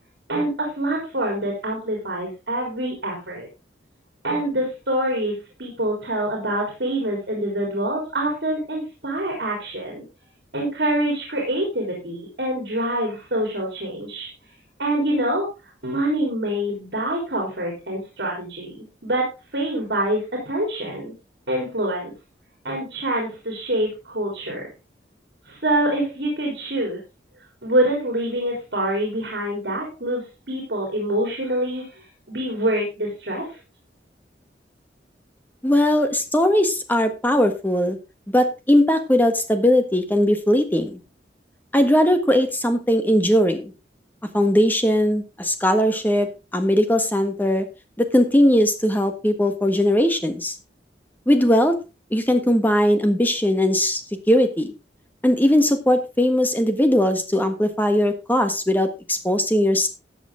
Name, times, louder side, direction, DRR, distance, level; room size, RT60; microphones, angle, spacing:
voice 1, 0.3-3.5 4.2-10.0 10.5-14.3 14.8-15.5 15.8-21.1 21.5-22.1 22.6-24.7 25.5-27.0 27.6-33.6, right 1 dB, 70° right, 0 dB, 3.8 m, -25 dB
voice 2, 35.6-38.0 38.3-41.0 41.7-43.7 44.3-47.7 48.0-50.5 51.3-51.8 52.1-54.0 54.3-54.7 55.2-59.9, left 1 dB, 10° left, 7 dB, 1.5 m, -19 dB
14.0 x 8.1 x 3.7 m, 0.28 s
head